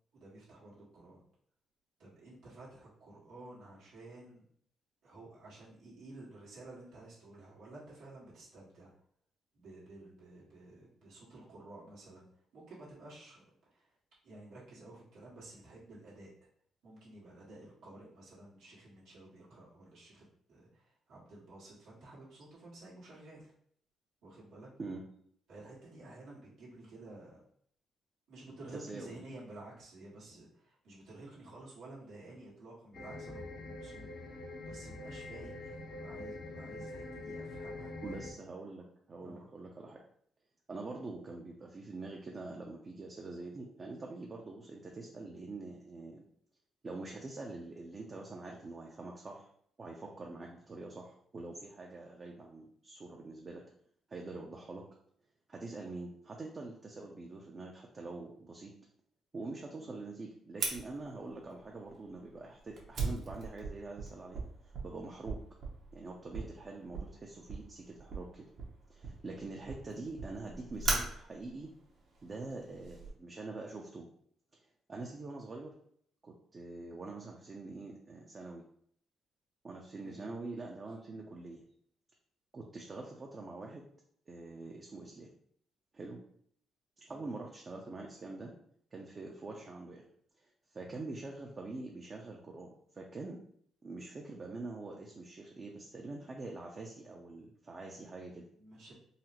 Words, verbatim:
وده بيفتح برضه القرآن. طب انت فاتح القرآن عشان هو عشان ايه ايه الرسالة اللي انت عايز تقولها، ولا انت فعلا بتستمتع ب ب ب ب بصوت القراء مثلا؟ ممكن ما تبقاش يعني مركز قوي في الكلام، بس بتحب الاداء. ممكن يبقى الاداء القارئ مثلا الشيخ المنشاوي بيقرأ، ولا الشيخ عبد الباسط، فانت حابب صوته فمسايبه شغال، واخد بالك؟ مم. فالحتة دي احيانا بتجيب لي كده، مش بترهقني تساؤل. ذهنيا، بالعكس هي بس مش بترهقني خالص ولا مضايقاني اطلاقا، بالعكس انا ببقى مبسوط، بس مبقاش فاهم يعني، ببقى عايز ببقى عايز الحتة دي افهمها كويس. بس هقول لك هقول لك اه. هقول لك على حاجه. انا برضو كان بيبقى في في دماغي كده لما بيجي اسئله زي دي، يعني طبيعي برضو. بص، انت تسال لان آه، لو مش هتسال ال- اللي انت مثلا عارف انه هيفهمك صح وهيفكر معاك بطريقه صح، ولو في حاجه غايبه عن الصوره بالنسبه لك هيقدر يوضحها لك، هتسال مين؟ هتفضل التساؤل بيدور في دماغك حتى لو بسيط، ومش هتوصل لنتيجه. لكن انا هقول لك على حاجه برضو، انه بيبقى احت- احيانا بيبقى عندي حاجات زي دي عايز اسال عليها، ببقى محروق. يعني هو بطبيعه الحال الموضوع تحسه فيه سيكه احراج كده. لكن الحتة دي أنا هديك مثال حقيقي. ده آه، مش أنا بقى شفته. أنا سيدي وأنا صغير كنت آه، وأنا مثلا في سن إيه آه، ثانوي. وأنا في سن ثانوي، لا ده وأنا في سن كلية. كنت اشتغلت فترة مع واحد آه، اسمه إسلام. حلو. أول ما رحت اشتغلت مع إسلام ده، كان في في ورشة عنده يعني. فكان بيشغل طبيعي بيشغل قرآن. فكان مش فاكر بأمانة هو اسم الشيخ إيه، بس تقريبا حاجة العفاسي أو الفعاسي حاجة كده. مش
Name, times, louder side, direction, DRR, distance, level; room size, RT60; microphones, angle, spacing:
voice 1, 0.1-1.2 2.0-4.4 5.0-8.9 9.5-12.3 12.5-13.9 14.2-16.3 16.8-23.5 24.2-24.7 25.5-27.4 28.3-38.3 39.2-39.5 59.7-59.9 72.6-72.7 80.0-80.3 87.1-87.4 98.6-98.9, right 2 dB, 85° right, -8 dB, 1.3 m, -52 dB
voice 2, 28.7-29.2 38.0-40.0 40.7-46.2 46.8-49.5 49.8-53.6 54.1-54.8 55.5-58.7 59.3-65.4 65.9-68.5 68.9-71.7 72.2-74.0 74.9-75.7 76.2-78.6 79.6-81.6 82.5-83.9 84.3-85.3 85.9-86.2 87.0-88.5 88.9-90.0 90.7-92.7 92.9-93.4 93.8-98.5, right 3 dB, 35° right, 0 dB, 0.5 m, -45 dB
sound 1, 32.9-38.3, left 2 dB, 60° left, 0.5 m, -44 dB
Fire, 60.6-73.1, right 3 dB, 60° right, 0.9 m, -41 dB
3.9 x 2.0 x 2.8 m, 0.65 s
cardioid pair, 90°, 0 cm